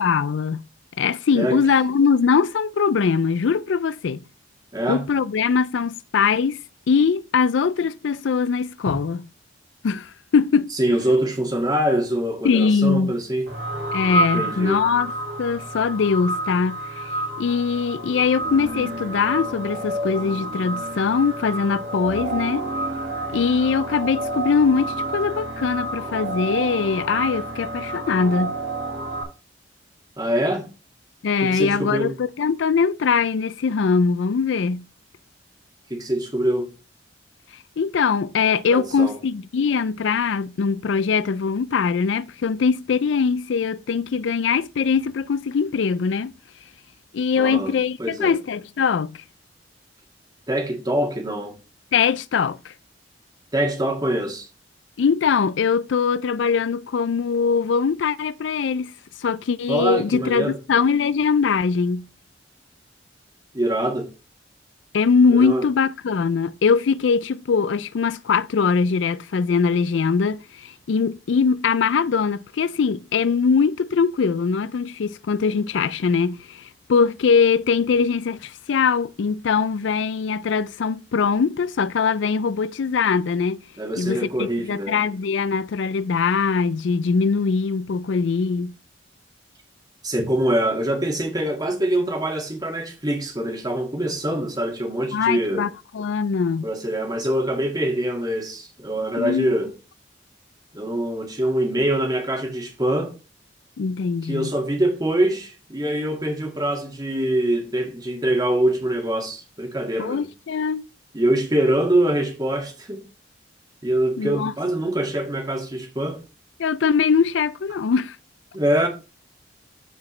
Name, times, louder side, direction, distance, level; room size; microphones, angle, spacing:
voice 1, 0.0-0.6 1.0-4.2 4.9-6.6 6.9-9.2 9.8-10.7 12.4-13.1 13.9-15.1 15.4-17.0 17.4-22.7 23.3-28.6 31.2-34.8 37.8-46.3 47.1-49.2 51.9-52.7 55.0-58.9 59.2-62.1 64.9-83.6 84.0-88.7 95.1-96.7 99.2-99.5 103.8-104.5 110.0-110.9 114.2-114.5 116.6-118.2, left 5 dB, 80° left, 0.4 m, -22 dB
voice 2, 4.7-5.0 10.7-13.5 14.3-14.8 30.2-30.7 31.4-32.1 35.9-36.7 38.7-39.2 47.4-47.7 48.0-48.3 50.5-51.5 53.5-54.5 59.7-60.6 63.5-64.1 65.3-65.7 83.8-85.0 90.0-95.7 96.6-99.7 100.7-103.2 104.3-110.3 111.1-113.1 113.8-116.2 118.5-118.9, right 1 dB, 20° right, 1.9 m, -24 dB
sound 1, 13.5-29.2, right 2 dB, 85° right, 3.9 m, -29 dB
14.0 x 5.0 x 3.2 m
head